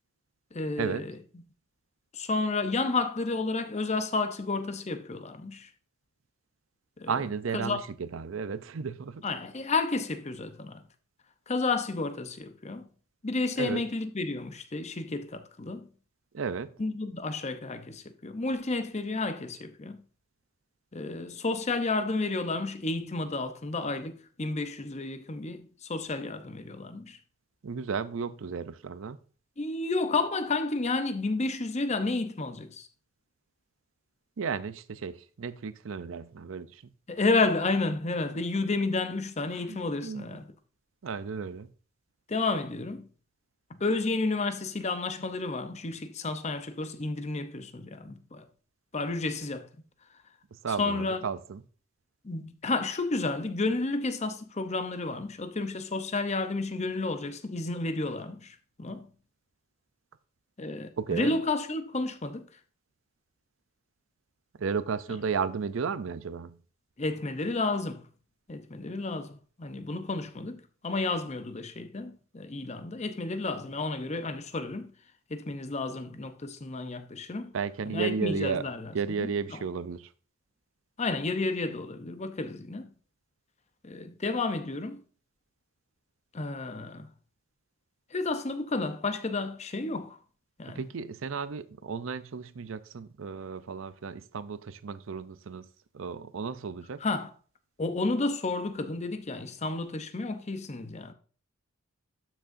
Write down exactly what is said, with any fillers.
Evet. Ee, sonra yan hakları olarak özel sağlık sigortası yapıyorlarmış. Ee, Aynı Zerra'nın kaza, şirket abi. Evet. Devam. Aynen, e, herkes yapıyor zaten artık. Kaza sigortası yapıyor. Bireysel Evet. emeklilik veriyormuş işte şirket katkılı. Evet. Bunu da aşağı yukarı herkes yapıyor. Multinet veriyor, herkes yapıyor. Ee, sosyal yardım veriyorlarmış. Eğitim adı altında aylık bin beş yüz liraya yakın bir sosyal yardım veriyorlarmış. Güzel. Bu yoktu Zerroşlarda. Yok ama kankim yani bin beş yüz liraya da ne eğitim alacaksın? Yani işte şey Netflix falan ödersin abi. Böyle düşün. E, Herhalde aynen herhalde. Udemy'den üç tane eğitim alırsın herhalde. Aynen öyle. Devam ediyorum. Özyeğin Üniversitesi ile anlaşmaları varmış. Yüksek lisans falan yapacak olursa indirimli yapıyorsunuz yani. Bari ücretsiz yaptım. Sağ olun abi, Sonra kalsın. ha, şu güzeldi. Gönüllülük esaslı programları varmış. Atıyorum işte sosyal yardım için gönüllü olacaksın. İzin veriyorlarmış buna. Ee, Okey. relokasyonu konuşmadık. Relokasyonda yardım ediyorlar mı acaba? Etmeleri lazım. Etmeleri lazım. Hani bunu konuşmadık. Ama yazmıyordu da şeyde, e, ilanda. Etmeleri lazım. Yani ona göre hani sorarım. Etmeniz lazım noktasından yaklaşırım. Belki hani Ya yarı etmeyeceğiz yarıya derlerse yarı de yarıya bir şey tamam. olabilir. Aynen yarı yarıya da olabilir. Bakarız yine. Ee, devam ediyorum. Ee, evet aslında bu kadar. Başka da bir şey yok. Yani Peki sen abi online çalışmayacaksın e, falan filan İstanbul'a taşımak zorundasınız. E, o nasıl olacak? ha o, onu da sordu kadın. Dedik ya İstanbul'a taşımaya okeysiniz yani.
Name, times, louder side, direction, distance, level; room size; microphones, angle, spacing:
voice 1, 0.5-1.2 2.1-5.7 7.0-7.1 7.5-7.8 9.2-10.8 11.5-12.9 13.2-15.9 16.8-20.0 20.9-27.2 29.6-32.9 37.1-40.4 42.3-43.1 43.8-48.5 48.9-49.7 50.7-51.3 52.2-59.1 60.6-62.5 67.0-68.1 68.5-74.9 75.3-77.5 77.9-79.6 81.0-82.9 83.8-85.0 86.3-87.1 88.1-90.2 90.6-90.8 97.0-97.3 97.8-101.1, left 3 dB, 35° left, 0.7 m, -31 dB
voice 2, 7.1-9.2 13.6-13.8 16.3-16.7 27.6-29.2 34.4-36.8 39.5-40.4 41.0-41.7 50.5-51.6 61.0-61.4 64.6-66.6 77.5-78.6 78.9-80.1 90.6-95.7 95.9-97.0, right 5 dB, 70° right, 0.5 m, -33 dB
12.5 x 6.3 x 2.6 m
head